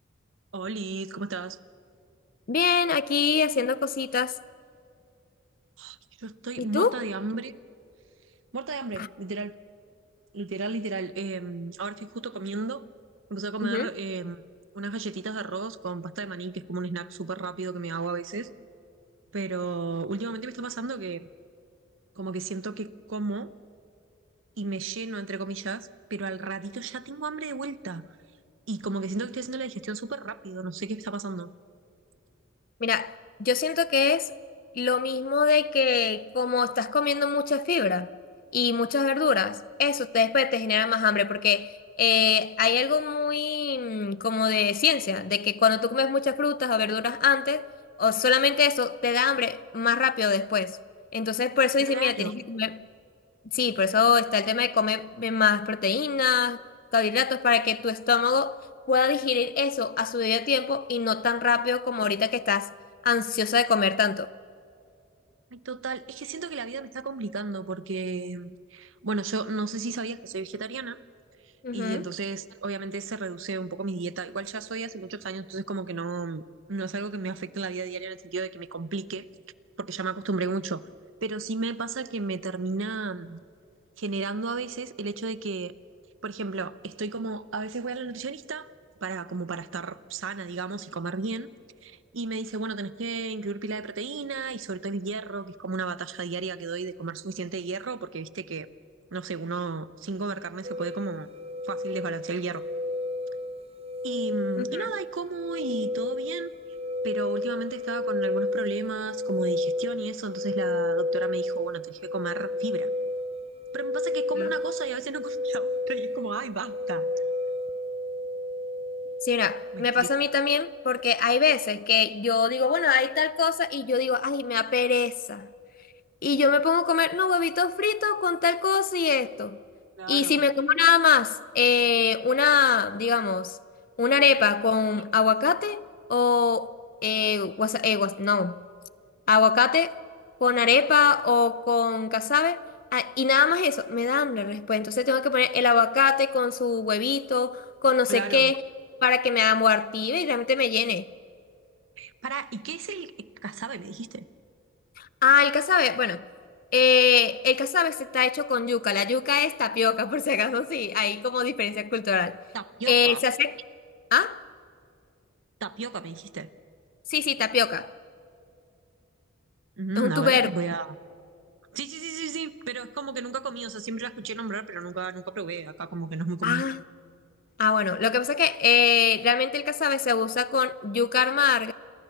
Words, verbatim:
Oli, ¿cómo estás? Bien, aquí haciendo cositas. Yo estoy ¿Y muerta tú? de hambre. Muerta de hambre, literal. Literal, literal. Eh, ahora estoy justo comiendo. Empecé a comer Ujú. eh, unas galletitas de arroz con pasta de maní, que es como un snack súper rápido que me hago a veces. Pero últimamente me está pasando que como que siento que como y me lleno, entre comillas, pero al ratito ya tengo hambre de vuelta. Y como que siento que estoy haciendo la digestión súper rápido. No sé qué está pasando. Mira, yo siento que es lo mismo de que como estás comiendo mucha fibra y muchas verduras, eso te, después te genera más hambre porque eh, hay algo muy mm, como de ciencia, de que cuando tú comes muchas frutas o verduras antes, o solamente eso, te da hambre más rápido después. Entonces, por eso dicen, mira, tienes que Claro. comer. Sí, por eso está el tema de comer más proteínas, carbohidratos, para que tu estómago pueda digerir eso a su debido tiempo y no tan rápido como ahorita que estás ansiosa de comer tanto. Ay, total, es que siento que la vida me está complicando porque, bueno, yo no sé si sabías que soy vegetariana y Ujú. entonces obviamente se reduce un poco mi dieta. Igual ya soy hace muchos años, entonces como que no, no es algo que me afecte en la vida diaria en el sentido de que me complique, porque ya me acostumbré mucho. Pero sí me pasa que me termina generando a veces el hecho de que, por ejemplo, estoy como, a veces voy a la nutricionista para, como para estar sana, digamos, y comer bien. Y me dice, bueno, tenés que incluir pila de proteína y sobre todo el hierro, que es como una batalla diaria que doy de comer suficiente hierro, porque viste que, no sé, uno sin comer carne se puede como fácil desbalancear el hierro. Y, mm, y nada, y como y todo bien, pero últimamente estaba con algunos problemas como de digestión y eso, entonces la doctora me dijo, bueno, tenés que comer fibra. Pero me pasa que como una cosa y a veces no como la otra y es como, ay, basta. Sí, mira, ¿Me me pasa a explico? mí también porque hay veces que yo digo, bueno, hay tal cosa y yo digo, ay, me da pereza. Y yo me pongo a comer, no, huevitos fritos con tal cosa y esto. Y si Claro. me como nada más, eh, una, digamos, una arepa con aguacate o, eh, guasa- eh, guas- no, aguacate con arepa o con casabe, ah, y nada más eso, me da hambre después. Entonces tengo que poner el aguacate con su huevito, con no sé Claro. qué, para que me amortive y realmente me llene. Para, ¿y qué es el casabe, me dijiste? Ah, el casabe, bueno, eh, el casabe se está hecho con yuca. La yuca es tapioca, por si acaso, sí, hay como diferencia cultural. Tapioca. Eh, se hace. ¿Ah? Tapioca, me dijiste. Sí, sí, tapioca. Es un Mm, a ver, voy tubérculo. a. Sí, sí, sí, sí, sí, pero es como que nunca comí, o sea, siempre la escuché nombrar, pero nunca, nunca probé. Acá como que no es muy común. Ah, ah, bueno, lo que pasa es que eh, realmente el casabe se usa con yuca amarga.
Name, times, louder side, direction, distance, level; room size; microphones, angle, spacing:
voice 1, 0.5-1.6 5.8-7.5 8.5-9.5 10.3-12.8 13.3-14.4 14.7-18.5 19.3-21.3 22.2-23.5 24.6-28.1 28.7-31.5 51.9-52.4 65.5-71.0 71.7-76.4 76.7-79.3 79.8-80.8 81.2-83.4 84.0-85.7 86.2-88.7 89.0-91.5 91.8-98.7 99.1-101.3 101.6-102.6 104.0-106.5 107.0-112.9 113.7-117.1 119.7-120.1 130.0-130.4 148.1-148.5 152.0-154.3 162.5-163.2 165.6-166.5 169.8-171.0 171.7-176.6, right 4 dB, 85° right, 0.8 m, -33 dB
voice 2, 2.5-4.3 6.6-6.9 9.0-9.1 13.6-13.9 32.8-33.1 33.4-34.3 34.7-38.1 38.5-41.7 42.0-47.7 48.0-50.8 51.1-52.9 53.5-56.6 56.9-58.6 58.9-62.7 63.0-64.3 71.6-72.0 104.6-104.8 114.4-114.5 119.2-125.5 126.2-129.6 130.1-133.6 134.0-135.8 136.1-136.7 137.0-138.6 139.3-139.9 140.4-142.6 142.9-148.6 149.0-151.0 155.0-156.2 156.7-162.4 162.9-163.5 164.1-164.4 167.1-167.9 170.0-170.5 176.4-176.8 177.6-181.7, left 6 dB, 45° left, 0.5 m, -23 dB
sound 1, 100.6-120.0, left 2 dB, 30° right, 1.0 m, -31 dB
29.0 x 23.0 x 7.1 m
head